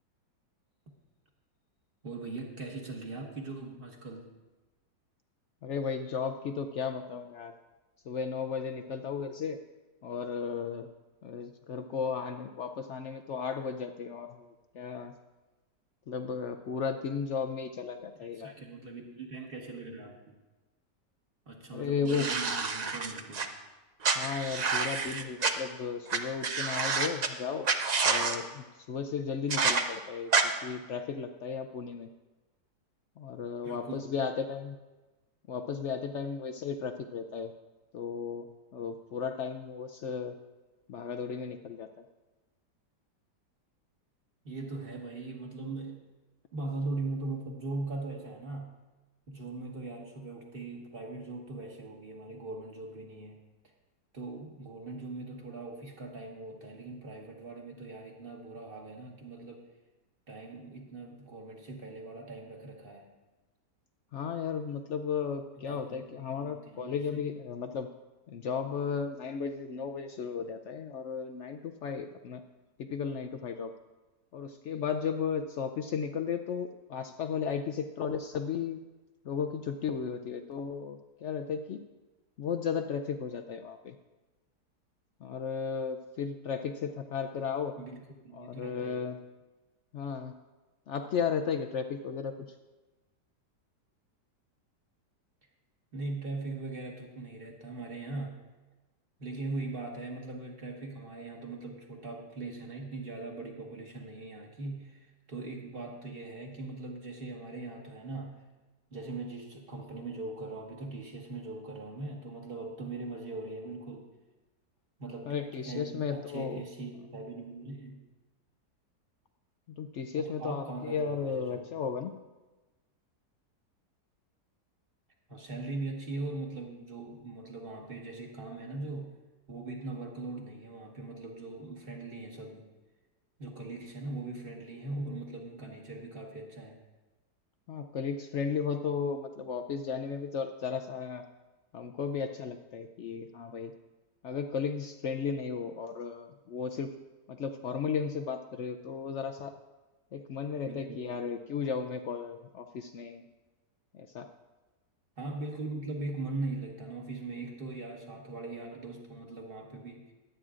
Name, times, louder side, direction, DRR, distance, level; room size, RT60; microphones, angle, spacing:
voice 1, 2.0-4.3 18.2-20.4 21.4-23.5 33.6-34.1 44.4-46.0 46.5-48.7 49.3-53.4 54.1-59.6 60.3-63.1 65.7-66.0 66.4-67.2 87.8-88.0 88.2-89.0 95.9-98.4 99.2-108.4 108.9-114.1 115.0-118.0 120.2-121.7 125.3-129.1 129.5-132.7 133.4-136.8 150.6-151.1 155.2-160.1, right 2 dB, 35° right, 0 dB, 1.7 m, -40 dB
voice 2, 5.6-7.5 8.1-9.6 10.0-10.9 11.2-15.1 16.1-18.5 21.7-22.3 24.1-27.7 28.0-30.3 30.6-32.1 33.2-34.8 35.5-37.5 37.9-38.5 38.7-40.3 40.9-41.9 64.1-67.9 68.3-72.4 72.8-73.7 74.3-78.8 79.2-81.8 82.4-83.9 85.2-87.7 88.3-89.2 89.9-90.3 90.9-92.3 115.3-116.6 119.7-122.1 137.7-141.2 141.7-143.7 144.2-146.9 147.3-149.5 150.1-153.2 153.9-154.3, left 6 dB, 75° left, 6 dB, 0.6 m, -34 dB
sound 1, 22.1-23.5 24.0-25.5 26.1-26.2 26.4-27.3 27.6-28.4 29.5-29.8 30.3-30.4, right 4 dB, 90° right, 0.3 m, -28 dB
23.0 x 9.0 x 2.5 m, 1.2 s
omnidirectional pair, 1.8 m